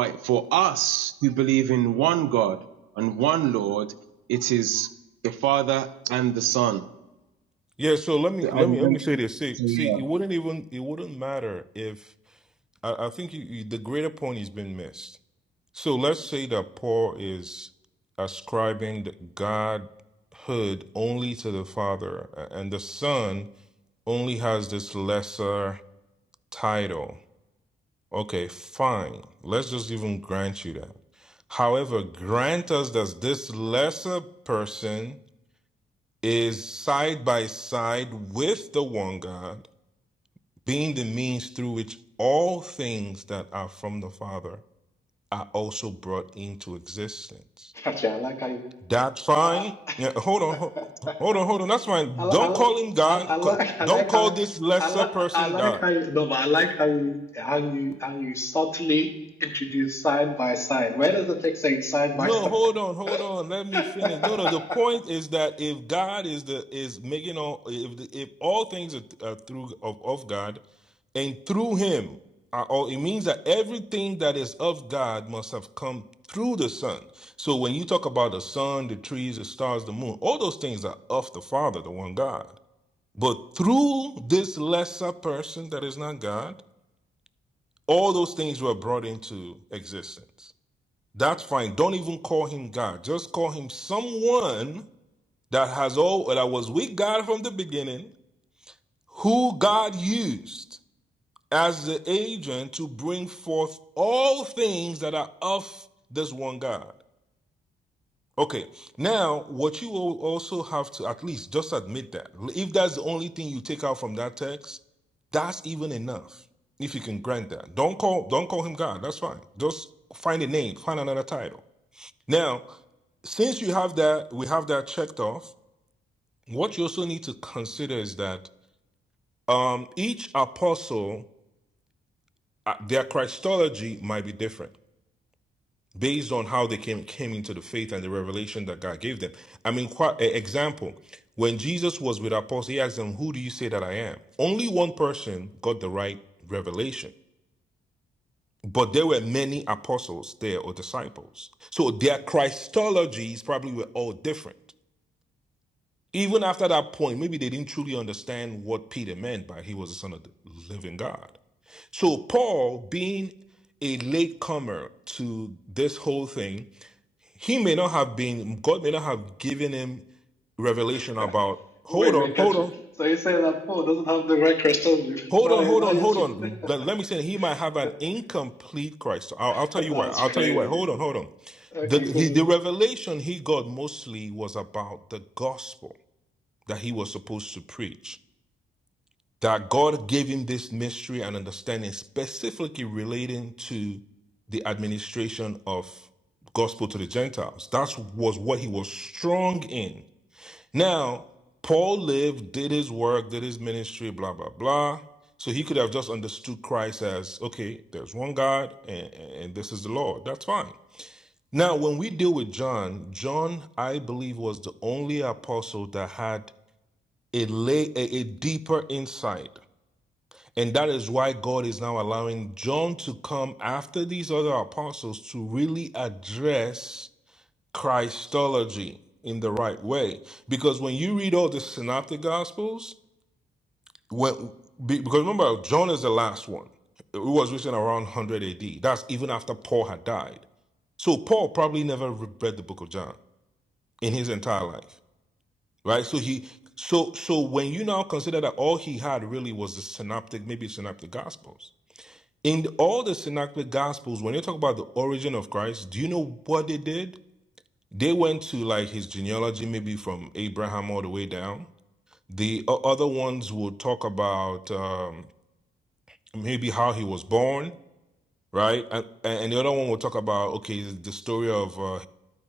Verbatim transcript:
But for us who believe in one God and one Lord, it is the Father and the Son. Yeah, so let me let me let me say this. See, see it wouldn't even it wouldn't matter if I, I think you, you, the greater point has been missed. So let's say that Paul is ascribing the Godhood only to the Father, and the Son only has this lesser title. Okay, fine. Let's just even grant you that. However, grant us that this lesser person is side by side with the one God, being the means through which all things that are from the Father are also brought into existence. Gotcha. I like how you... That's fine. Yeah, hold on, hold, hold on, hold on. That's fine. Like, don't call him God. I like, I don't like call how, this lesser I like, person I like God. How you, no, but I like how you, how you how you subtly introduce side by side. Where does the text say side by no, side? No, hold on, hold on. Let me finish. No, no. The point is that if God is the is making all, if the, if all things are, are through of, of God, and through Him. Uh, it means that everything that is of God must have come through the Son. So when you talk about the sun, the trees, the stars, the moon, all those things are of the Father, the one God. But through this lesser person that is not God, all those things were brought into existence. That's fine. Don't even call him God. Just call him someone that has all that was with God from the beginning, who God used as the agent to bring forth all things that are of this one God. Okay, now what you will also have to at least just admit that. If that's the only thing you take out from that text, that's even enough. If you can grant that. Don't call, don't call him God, that's fine. Just find a name, find another title. Now, since you have that, we have that checked off, what you also need to consider is that um, each apostle, Uh, their Christology might be different based on how they came, came into the faith and the revelation that God gave them. I mean, quite, uh, example, when Jesus was with apostles, he asked them, who do you say that I am? Only one person got the right revelation. But there were many apostles there or disciples. So their Christologies probably were all different. Even after that point, maybe they didn't truly understand what Peter meant by he was the Son of the living God. So Paul, being a latecomer to this whole thing, he may not have been, God may not have given him revelation about, hold wait, on, wait, hold on. So you say that Paul doesn't have the right Christology. Hold on, hold on, hold on. Let, let me say, he might have an incomplete Christ. I'll, I'll tell you why. I'll tell you why. Hold on, hold on. Okay, the, the, the revelation he got mostly was about the gospel that he was supposed to preach. That God gave him this mystery and understanding specifically relating to the administration of gospel to the Gentiles. That was what he was strong in. Now, Paul lived, did his work, did his ministry, blah, blah, blah. So he could have just understood Christ as, okay, there's one God and, and this is the Lord. That's fine. Now, when we deal with John, John, I believe, was the only apostle that had A, lay, a, a deeper insight. And that is why God is now allowing John to come after these other apostles to really address Christology in the right way. Because when you read all the synoptic gospels, when, because remember, John is the last one. It was written around one hundred A D. That's even after Paul had died. So Paul probably never read the book of John in his entire life. Right? So he... So so when you now consider that all he had really was the synoptic, maybe synoptic gospels. In all the synoptic gospels, when you talk about the origin of Christ, do you know what they did? They went to like his genealogy, maybe from Abraham all the way down. The other ones would talk about um, maybe how he was born, right? And, and the other one would talk about, okay, the story of uh,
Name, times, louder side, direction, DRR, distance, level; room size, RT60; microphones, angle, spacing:
voice 1, 0.0-2.6 3.0-3.9 4.3-4.9 5.2-6.9 8.4-9.0 9.6-10.0, right 13 dB, 90° right, 14 dB, 0.5 m, -23 dB
voice 2, 7.8-12.0 12.8-15.2 15.7-17.7 18.2-19.9 20.3-23.5 24.1-25.8 26.5-27.2 28.1-30.9 31.5-35.2 36.2-39.6 40.7-44.6 45.3-47.7 48.9-50.7 51.2-53.6 53.9-55.8 62.2-70.6 71.1-72.2 72.5-76.0 76.3-82.5 83.2-86.5 87.9-90.5 91.1-94.8 95.5-98.1 99.1-100.6 101.5-105.8 106.1-106.9 108.4-114.8 115.3-116.4 116.8-121.6 122.0-122.8 123.2-125.5 126.5-128.4 129.5-131.2 132.7-134.7 135.9-140.9 141.4-146.2 146.4-147.1 148.6-154.5 156.1-161.2 161.7-163.3 163.8-166.9 167.4-170.0 170.6-171.6 171.8-172.7 175.3-185.9 186.7-188.2 189.4-194.0 194.5-196.0 196.5-200.0 200.4-201.2 201.6-205.0 205.4-211.2 211.5-216.4 217.3-219.5 220.6-227.1 227.7-229.0 229.2-232.9 234.1-234.5 234.8-236.6 237.1-240.4 241.0-243.2 244.0-244.8 245.8-251.7 252.0-252.2 252.4-257.1 257.9-261.7 262.3-265.2 266.3-267.7 268.5-272.1, right 1 dB, 5° right, 15 dB, 0.3 m, -27 dB
voice 3, 47.7-48.6 49.4-49.6 50.5-51.1 52.2-52.6 53.0-54.3 54.8-59.1 59.4-62.4 63.1-63.2 63.7-64.8 170.9-171.3 171.9-172.6 173.0-176.5 177.4-177.5 179.5-179.6 179.9-180.8 181.7-182.4, left 1 dB, 15° left, 5 dB, 1.3 m, -25 dB
12.0 x 4.6 x 5.3 m, 0.99 s
cardioid pair, 90°, 20 cm